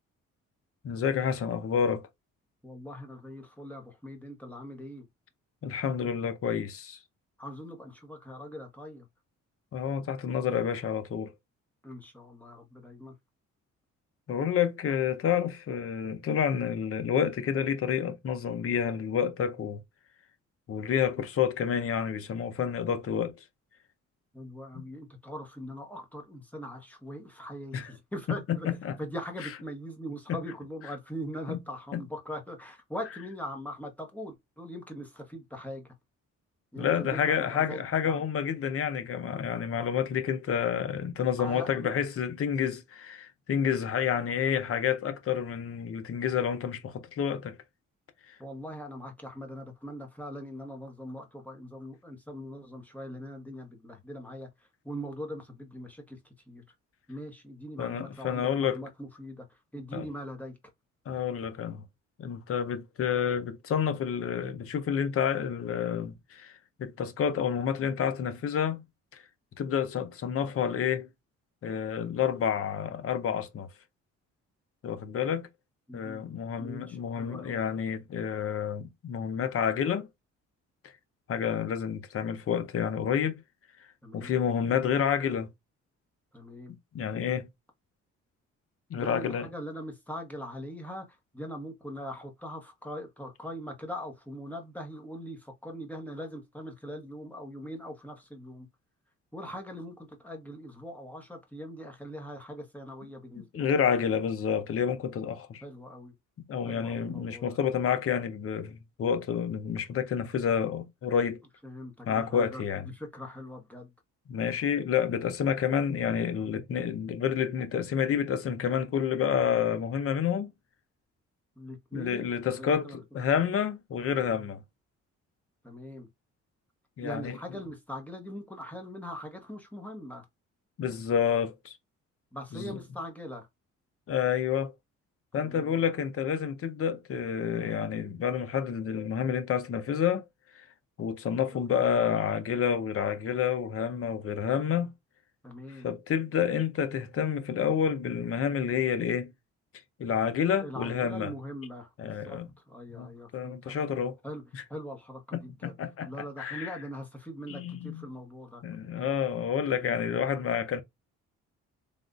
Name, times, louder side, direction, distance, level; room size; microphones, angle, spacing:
voice 1, 0.8-2.1 5.6-7.0 9.7-11.3 14.3-19.8 20.7-23.4 24.7-24.8 27.7-27.9 28.3-29.0 29.4-29.5 30.3-30.4 31.5-31.6 31.9-32.0 36.8-47.6 48.3-48.4 57.8-58.8 59.9-60.1 61.1-61.8 62.2-68.8 69.6-71.1 71.6-73.7 74.8-75.5 75.9-80.1 81.3-83.4 84.1-85.5 86.9-87.5 88.9-89.5 103.4-105.6 106.5-111.4 112.1-112.9 114.3-120.5 121.9-124.6 127.0-127.4 130.8-131.8 132.5-132.8 134.1-134.7 135.3-140.3 140.6-140.7 141.0-144.9 145.7-149.3 150.0-151.3 152.0-152.5 152.9-154.1 154.5-154.6 155.3-156.1 156.4-156.8 157.5-158.1 158.6-160.8, left 8 dB, 50° left, 0.6 m, -29 dB
voice 2, 2.6-5.1 7.4-9.1 11.8-13.1 24.3-28.7 29.0-35.9 36.7-38.2 41.4-41.9 48.4-54.5 54.8-56.2 56.5-56.6 57.1-60.5 75.9-76.2 76.6-77.6 84.0-84.4 86.3-86.7 88.9-98.7 99.3-103.7 105.6-106.1 106.6-107.6 111.6-112.6 112.9-113.9 116.2-116.5 121.6-123.0 125.6-126.1 127.0-130.3 132.3-133.5 135.3-135.8 141.5-141.7 145.4-145.9 150.6-151.9 152.2-152.4 152.7-153.7 154.2-154.4 154.7-155.7 156.0-158.6, equal, 5° left, 1.0 m, -41 dB
3.4 x 2.4 x 2.4 m
cardioid pair, 90°, 30 cm